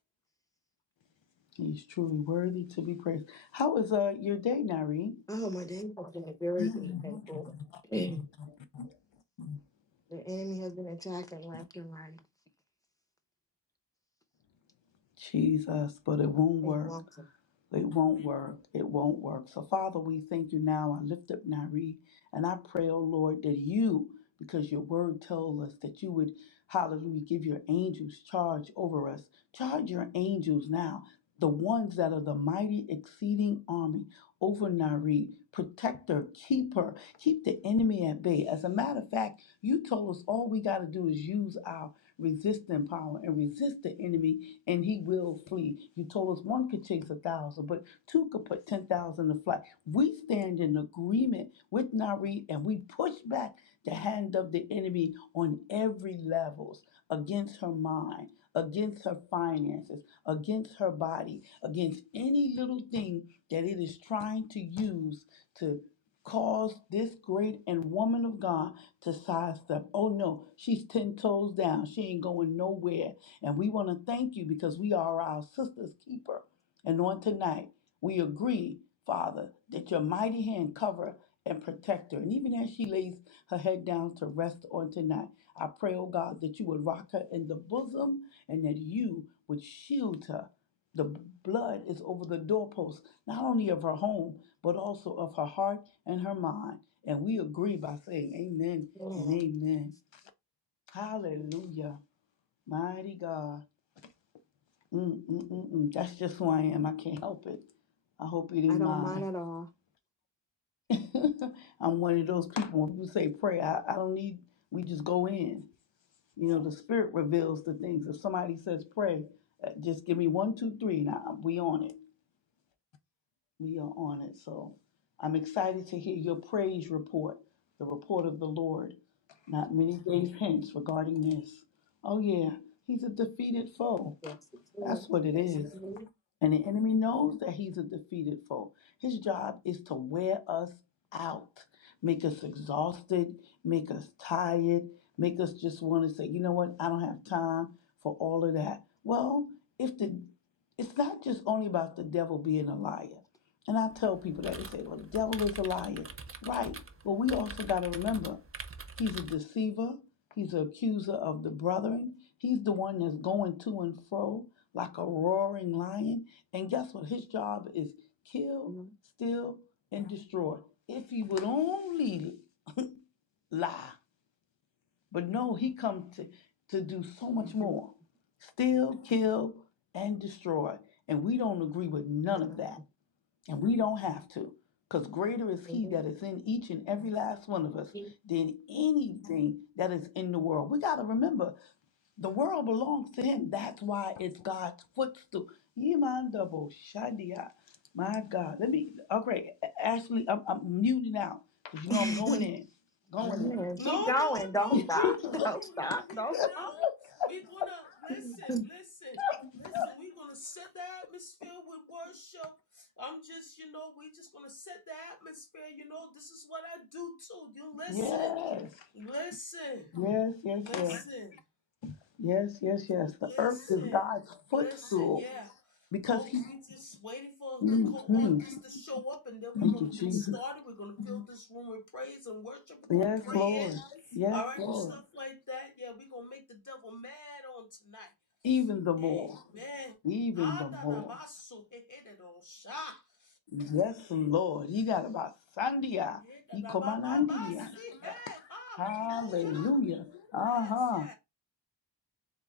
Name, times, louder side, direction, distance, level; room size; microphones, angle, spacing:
voice 1, 1.6-5.2 6.6-7.8 8.7-8.9 9.4-9.6 11.5-11.6 15.2-17.0 17.7-22.0 22.3-29.2 29.5-31.1 31.4-41.9 42.2-53.5 53.8-56.8 57.1-58.3 58.5-65.9 66.2-76.4 76.8-77.7 78.0-78.8 79.1-81.2 81.5-90.5 90.9-93.0 93.3-100.0 100.9-102.0 102.7-103.6 104.9-107.7 108.2-109.2 110.9-114.4 114.7-115.7 116.4-119.3 119.6-122.1 123.6-124.8 125.2-127.4 127.8-129.0 129.5-131.6 132.0-134.4 134.8-135.9 136.4-138.7 139.0-140.8 141.1-147.8 148.0-150.3 150.8-153.2 153.7-156.1 156.4-158.4 159.0-160.0 160.4-164.5 164.7-168.0 168.3-168.7 169.2-169.6 169.9-172.4 172.8-173.0 173.5-174.0 175.1-176.4 176.7-177.9 178.4-179.6 179.9-182.8 183.5-184.6 184.9-188.0 188.3-191.7 192.2-197.5 197.9-201.4 201.6-202.6 203.1-203.6 204.7-205.5 206.3-207.3 209.2-210.0 217.9-218.9 219.9-221.0 221.8-225.2 225.9-226.5 227.6-228.8 229.6-230.4 231.0-231.2 232.9-233.9 234.1-234.9 238.4-239.4 240.0-241.2 243.5-246.2 246.5-248.1 248.8-251.1, left 7 dB, 85° left, 0.6 m, -32 dB
voice 2, 5.3-7.5 7.8-8.3 10.1-12.2 16.6-17.0 99.0-99.4 108.7-109.7 134.2-134.4 134.7-136.1 168.7-168.9 170.0-170.1 177.4-177.8 182.2-182.6 185.7-186.0 187.9-188.1 201.9-202.5 203.2-206.7 208.1-208.7, equal, 10° left, 0.7 m, -35 dB
sound 1, 153.9-159.3, right 4 dB, 30° right, 0.6 m, -45 dB
voice 3, 203.8-206.8 207.3-209.2 209.6-218.4 218.9-220.0 220.6-221.4 223.2-224.0 224.5-225.8 226.1-233.7 234.3-238.1 239.0-240.0 240.4-243.3 246.2-249.7 250.4-251.1, left 3 dB, 45° left, 1.3 m, -42 dB
3.6 x 3.5 x 3.4 m
wide cardioid pair, 105°, 44 cm